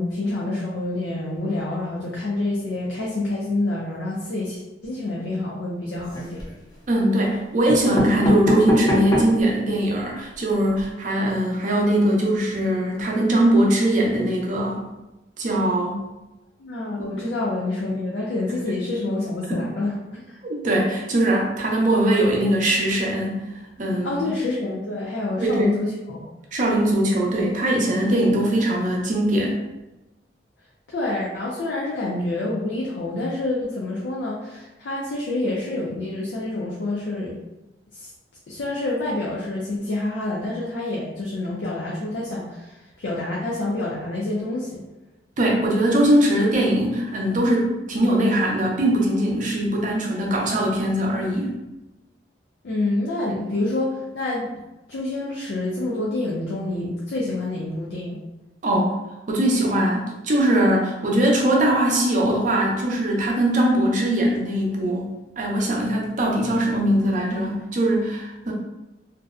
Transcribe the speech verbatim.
平常的时候有点无聊，然后就看这些开心开心的，然后让自己心心情也变好，会比较好一点。嗯，对，我也喜欢看，就是周星驰那些经典的电影儿，就是还嗯还有那个就是他跟张柏芝演的那个叫那我知道了，你说那个，但可能自己是什么我想不起来了。对，就是他跟莫文蔚有一那个食神，哦，对，嗯，食神，对，还有少林足对对，球。少林足球，对，他以前的电影都非常的经典。对，然后虽然是感觉无厘头，但是怎么说呢？它其实也是有那种像那种说是，虽然是外表是嘻嘻哈哈的，但是他也就是能表达出他想表达他想表达的那些东西。对，我觉得周星驰的电影，嗯，都是挺有内涵的，并不仅仅是一部单纯的搞笑的片子而已。嗯，那比如说，那周星驰这么多电影中，你最喜欢哪一部电影？哦，我最喜欢就是，我觉得除了《大话西游》的话，就是他跟张柏芝演的那一部。哎，我想一下，到底叫什么名字来着？就是，嗯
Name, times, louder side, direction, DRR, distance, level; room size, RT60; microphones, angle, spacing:
voice 1, 0.0-6.4 16.6-20.4 24.0-26.2 30.9-37.4 37.9-38.1 38.5-44.8 52.6-54.5 54.9-58.2, left 2 dB, 70° left, -4 dB, 0.4 m, -27 dB
sound 1, 5.9-6.6 7.3-7.4 7.7-9.5 10.0-10.1 10.3-10.4 10.7-10.8, equal, 20° left, 0.5 m, -23 dB
voice 2, 6.9-14.8 15.4-16.0 17.1-17.2 19.5-19.6 20.4-23.4 23.8-24.3 25.4-25.7 26.5-29.6 45.4-51.5 58.6-58.9 59.3-65.1 65.4-68.5, right 1 dB, 45° right, -1 dB, 0.5 m, -21 dB
2.6 x 2.1 x 2.3 m, 1.0 s
head